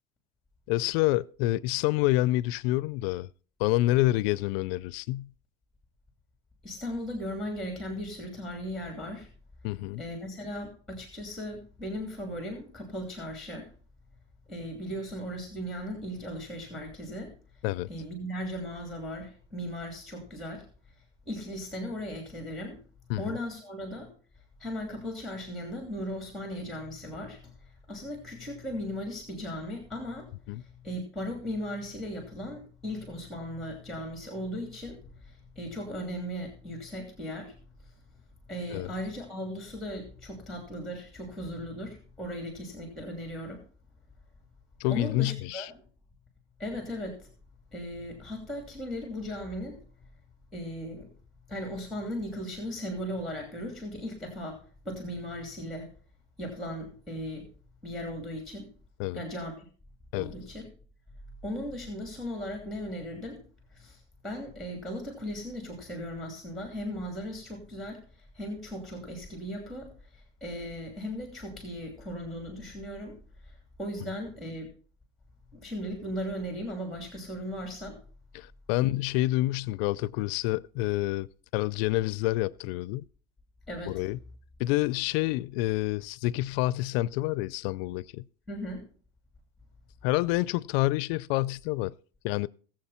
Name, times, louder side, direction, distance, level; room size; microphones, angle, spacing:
voice 1, 0.7-3.3 3.6-5.3 9.6-10.0 17.6-17.9 23.1-23.4 30.5-30.6 38.7-38.9 44.8-45.7 59.0-59.2 60.1-60.3 78.3-81.3 81.5-83.0 83.9-84.2 84.6-88.2 90.0-91.9 92.2-92.5, left 17 dB, 80° left, 0.5 m, -28 dB
voice 2, 6.6-9.3 10.0-13.7 14.5-17.3 17.9-20.6 21.3-22.8 23.2-24.1 24.6-37.5 37.8-37.9 38.5-43.6 44.9-45.7 46.6-47.3 47.7-49.8 50.5-51.1 51.5-55.9 56.4-57.5 57.8-58.7 59.1-59.5 60.1-60.7 61.4-63.4 63.7-73.2 73.4-74.7 75.5-78.0 83.7-84.0 88.5-88.8, equal, ahead, 2.9 m, -37 dB
17.5 x 7.6 x 4.3 m
cardioid pair, 130°, 29 cm